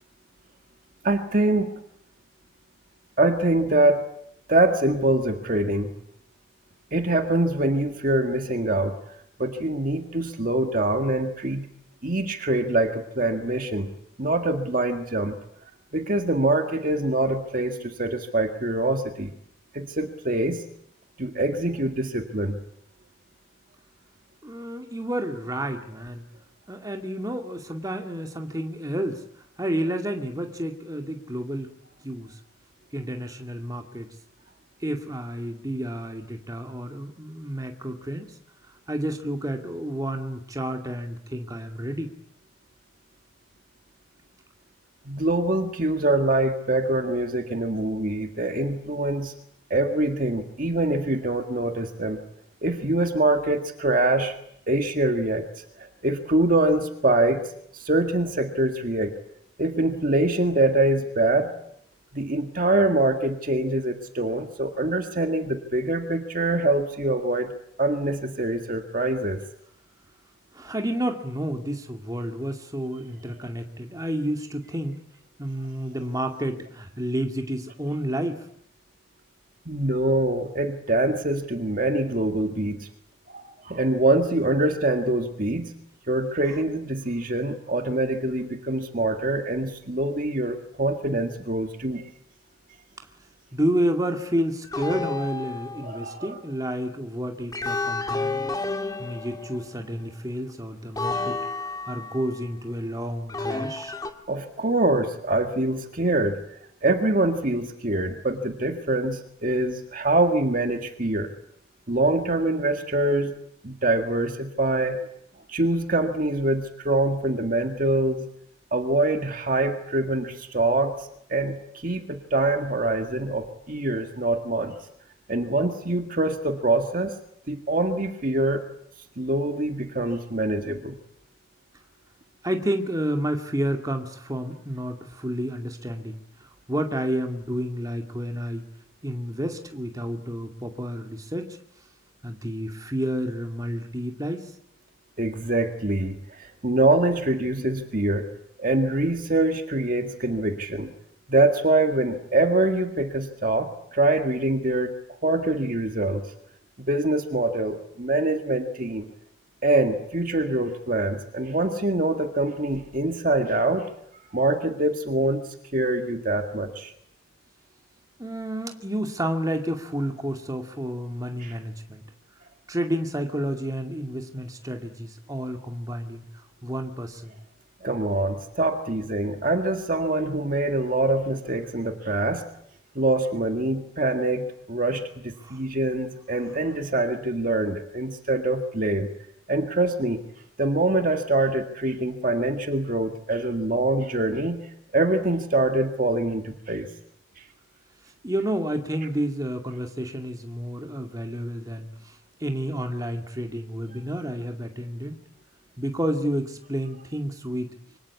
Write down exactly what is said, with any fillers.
I think I think that that's impulsive trading. It happens when you fear missing out, but you need to slow down and treat each trade like a planned mission, not a blind jump, because the market is not a place to satisfy curiosity. It's a place to execute discipline. Mm, you were right, man. Uh, and you know, sometime, uh, something else. I realized I never check uh, the global cues, international markets, F I, D I data, or uh, macro trends. I just look at one chart and think I am ready. Global cues are like background music in a movie. They influence everything, even if you don't notice them. If U S markets crash, Asia reacts. If crude oil spikes, certain sectors react. If inflation data is bad, the entire market changes its tone. So, understanding the bigger picture helps you avoid unnecessary surprises. I did not know this world was so interconnected. I used to think um, the market lives its own life. No, it dances to many global beats. And once you understand those beats, your trading decision automatically becomes smarter and slowly your confidence grows too. Do you ever feel scared while uh, investing? Like, what if the company uh, you choose suddenly fails or the market or goes into a long crash? Of course, I feel scared. Everyone feels scared, but the difference is how we manage fear. Long term investors diversify, choose companies with strong fundamentals, avoid hype driven stocks, and keep a time horizon of years, not months. And once you trust the process, the only fear slowly becomes manageable. I think uh, my fear comes from not fully understanding what I am doing, like when I invest without uh, proper research, uh, the fear multiplies. Exactly. Knowledge reduces fear, and research creates conviction. That's why, whenever you pick a stock, try reading their quarterly results, business model, management team, and future growth plans. And once you know the company inside out, market dips won't scare you that much. Mm, you sound like a full course of uh, money management, trading psychology, and investment strategies all combined in one person. Come on, stop teasing. I'm just someone who made a lot of mistakes in the past, lost money, panicked, rushed decisions, and then decided to learn instead of blame. And trust me, the moment I started treating financial growth as a long journey, everything started falling into place. You know, I think this uh, conversation is more uh, valuable than any online trading webinar I have attended because you explain things with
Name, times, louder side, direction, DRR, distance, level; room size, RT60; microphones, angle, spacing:
voice 1, 1.0-1.7 3.2-4.0 4.5-5.9 6.9-9.0 9.4-11.7 12.0-13.9 14.2-15.4 15.9-19.3 19.7-20.7 21.2-22.6 45.1-49.3 49.7-52.2 52.6-54.4 54.7-59.1 59.6-61.5 62.1-67.5 67.8-69.4 79.7-82.9 83.3-85.7 86.1-92.0 95.8-96.4 104.3-106.4 106.8-111.3 111.9-113.3 113.6-115.1 115.5-118.3 118.7-124.7 125.3-127.2 127.5-128.6 129.2-130.9 145.2-148.3 148.6-150.9 151.3-154.9 155.2-156.2 156.9-159.1 159.6-163.9 164.3-166.9 171.4-171.5 177.8-182.5 183.0-189.1 189.5-190.2 190.6-194.7 194.9-196.9 197.4-197.5, right 2 dB, 40° right, 6 dB, 1.8 m, -24 dB
voice 2, 24.4-26.2 26.7-29.2 29.6-31.7 32.0-32.4 32.9-34.1 34.8-38.3 38.9-42.1 70.5-75.0 75.4-78.5 93.5-98.4 99.0-101.4 101.9-104.0 132.4-138.6 139.0-141.6 142.2-144.5 168.2-172.0 172.7-177.4 185.4-185.6 198.2-205.2 205.8-207.8, equal, 15° right, 4 dB, 2.3 m, -30 dB
sound 1, 94.7-96.1 97.5-99.9 101.0-102.4 103.3-104.1, left 3 dB, 15° left, 1.8 m, -31 dB
26.5 x 24.5 x 8.5 m, 0.72 s
head